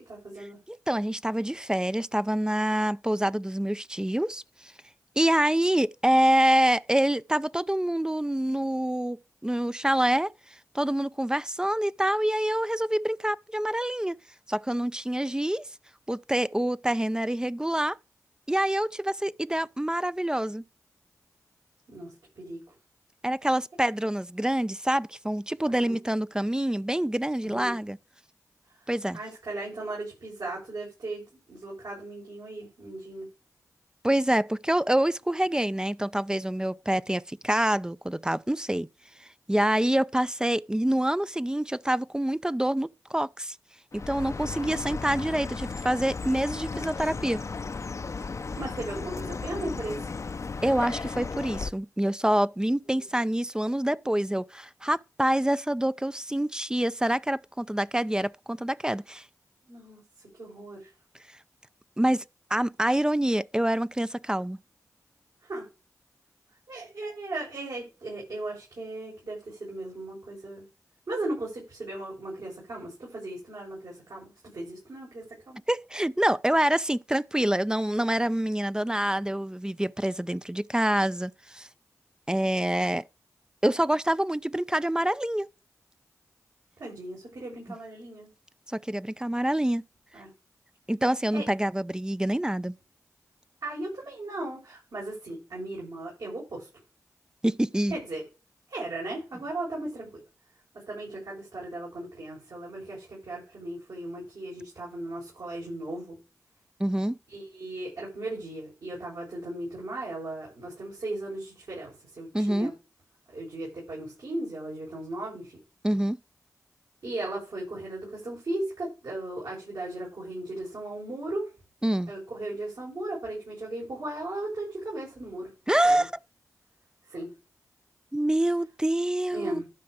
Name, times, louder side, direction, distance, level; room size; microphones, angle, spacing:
voice 1, 0.0-0.6 21.9-22.6 25.6-25.9 27.4-27.7 28.8-28.9 29.1-31.2 31.5-33.3 48.6-50.1 52.9-53.2 59.7-60.0 60.4-60.9 65.4-65.7 66.7-70.6 71.1-75.6 86.8-88.3 90.1-90.3 91.3-91.4 93.6-96.7 97.9-98.2 98.7-100.1 100.9-106.2 107.3-112.7 113.3-115.6 117.0-121.5 122.1-125.5 125.8-126.0 127.1-127.3 129.3-129.6, right 2 dB, 75° right, 6.4 m, -37 dB
voice 2, 0.7-4.4 5.2-9.2 9.4-10.3 10.7-14.2 14.5-15.6 16.1-18.0 18.5-20.6 23.2-28.0 28.9-29.2 34.0-38.9 39.5-43.5 43.9-47.4 50.6-59.2 62.0-62.2 62.5-64.6 75.7-81.7 82.3-83.0 83.6-85.5 88.7-89.8 90.9-92.7 97.4-98.0 106.8-107.2 112.3-112.7 115.8-116.2 121.8-122.1 125.7-126.1 128.1-129.6, right 1 dB, 10° right, 0.4 m, -26 dB
Chirp tweet, 43.9-51.7, left 4 dB, 50° left, 0.6 m, -35 dB
12.0 x 4.7 x 6.5 m
cardioid pair, 40°, 6 cm